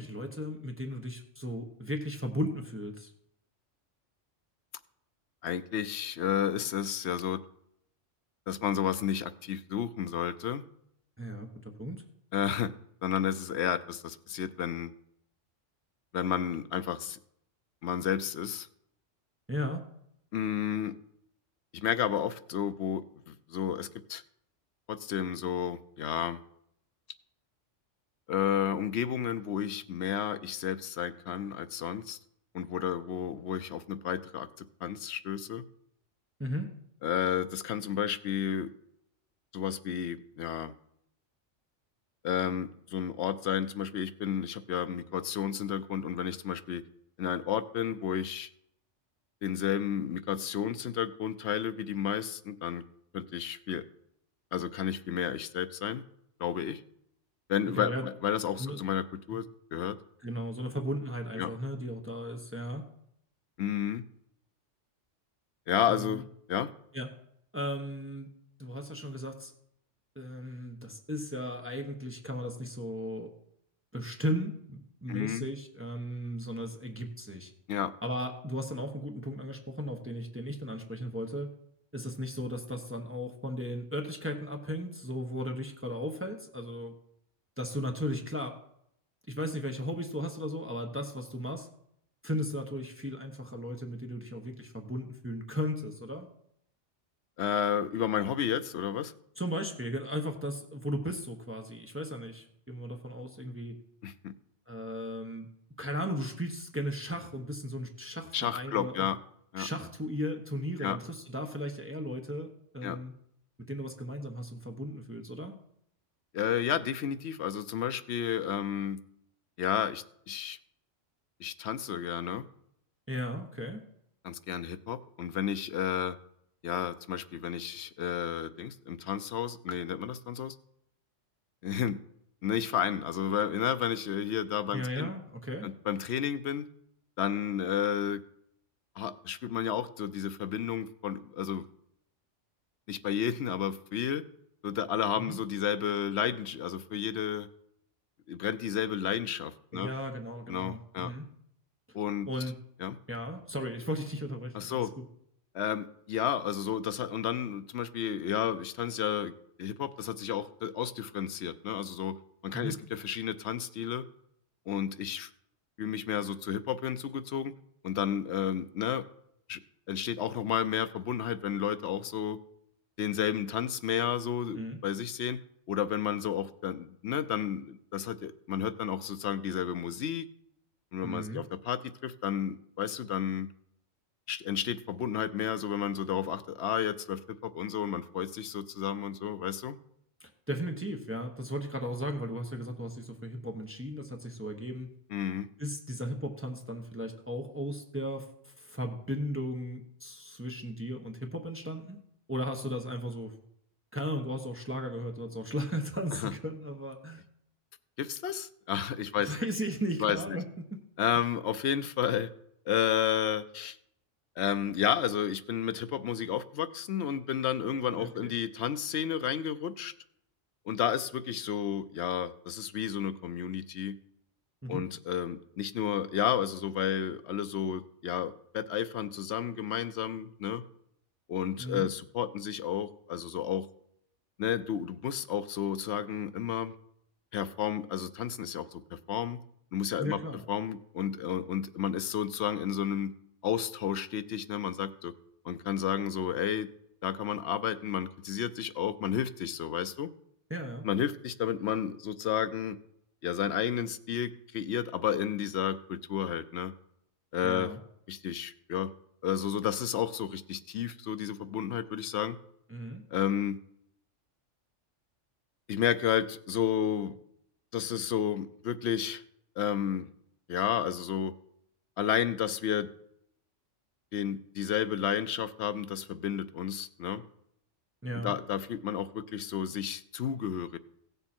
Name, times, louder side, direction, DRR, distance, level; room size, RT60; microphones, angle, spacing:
voice 1, 0.0-3.1 11.2-12.0 19.5-19.8 36.4-36.7 57.7-58.1 58.6-58.8 59.3-59.4 60.2-62.9 65.9-66.2 66.9-67.1 67.5-68.3 68.6-69.5 70.2-73.3 73.9-77.5 78.0-81.5 81.9-86.9 87.6-88.5 89.3-91.7 92.2-96.3 99.4-103.7 104.7-105.5 105.8-109.1 109.6-113.1 113.7-115.6 123.1-123.8 134.7-135.7 145.2-145.4 149.7-151.3 152.3-152.5 153.1-154.9 162.5-162.8 174.5-174.8 181.0-181.4 190.2-194.9 195.6-202.0 202.3-203.3 203.9-207.2 209.2-210.8 218.0-218.3 224.6-224.9 231.6-231.9 240.0-240.4 250.5-250.9 257.4-257.8 262.7-263.0 278.0-278.3, equal, 10° right, 3 dB, 0.9 m, -36 dB
voice 2, 5.4-7.4 8.5-10.6 12.3-12.7 13.0-14.9 16.1-17.2 17.8-18.7 20.3-20.9 21.7-24.2 24.9-26.4 28.3-32.2 32.5-35.6 37.0-38.7 39.5-40.7 42.2-46.8 47.2-48.5 49.4-52.8 53.1-53.8 54.5-56.0 56.4-56.8 57.5-59.4 59.7-60.0 61.4-61.5 63.6-64.0 65.7-66.2 66.5-66.7 75.1-75.5 77.7-77.9 97.4-99.1 104.0-104.3 108.3-109.2 109.5-109.7 110.8-111.0 112.8-113.0 116.3-119.0 119.6-120.6 121.4-122.5 124.2-126.2 126.6-130.5 131.6-132.0 132.4-135.1 135.6-136.7 137.2-138.2 139.0-141.7 142.9-144.3 144.6-147.5 148.3-149.9 150.5-151.1 151.9-152.3 152.8-153.0 154.5-154.9 155.5-159.3 159.6-162.2 162.4-164.0 164.7-165.3 165.8-167.5 167.8-169.1 169.5-169.6 169.9-172.4 173.0-175.4 175.7-180.3 180.9-183.5 184.3-189.8 195.1-195.5 206.1-206.3 208.0-209.3 210.0-210.4 211.0-212.3 212.7-213.8 214.4-219.9 220.7-224.0 224.7-230.6 231.3-233.7 234.4-236.7 237.3-239.4 239.7-243.1 243.4-245.1 245.4-246.7 247.0-250.1 250.8-252.8 253.2-256.7 257.3-257.7 258.1-258.9 259.2-262.4 263.1-263.6 265.7-267.2 267.7-269.2 269.6-270.1 270.5-271.3 272.0-272.9 274.1-277.2 278.1-280.8, left 9 dB, 65° left, 12 dB, 0.8 m, -32 dB
16.0 x 6.9 x 4.3 m, 0.72 s
omnidirectional pair, 1.3 m